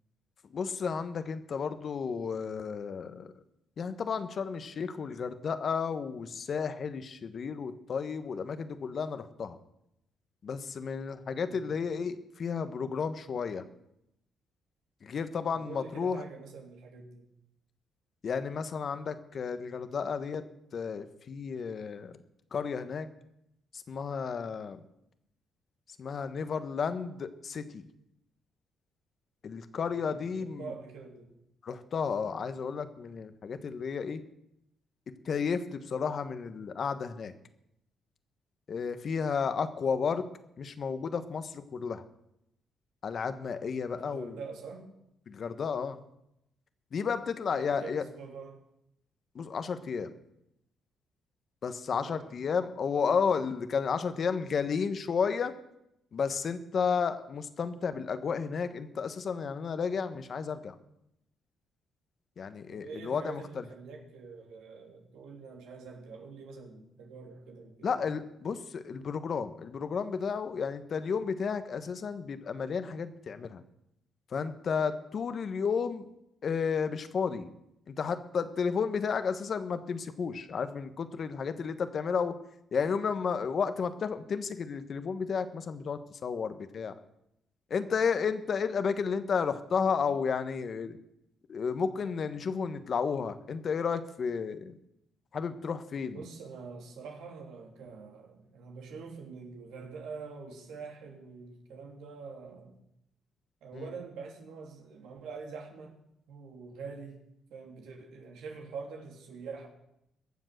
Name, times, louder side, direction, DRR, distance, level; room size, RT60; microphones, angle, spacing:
voice 1, 0.5-3.3 3.8-9.6 10.4-13.6 15.0-16.2 18.2-20.4 20.7-22.2 22.5-23.1 23.7-24.8 26.0-27.8 29.4-30.7 31.6-34.2 35.2-37.3 38.7-40.2 40.6-42.0 43.0-44.4 45.3-46.0 46.9-48.0 49.3-50.1 51.6-55.5 56.1-60.7 62.4-63.4 67.8-73.6 74.3-76.1 76.4-77.5 77.9-82.3 82.7-86.9 87.7-91.0 91.5-94.7 95.3-96.2 103.7-103.9, left 6 dB, 50° left, 10 dB, 1.2 m, -32 dB
voice 2, 11.4-11.8 15.5-17.3 30.0-31.4 43.9-44.9 47.5-48.6 51.8-52.3 62.7-68.1 96.1-102.8 103.6-106.0 106.3-107.2 107.5-109.7, right 5 dB, 85° right, 1 dB, 3.1 m, -45 dB
21.5 x 7.3 x 6.6 m, 0.82 s
cardioid pair, 90°, 0 cm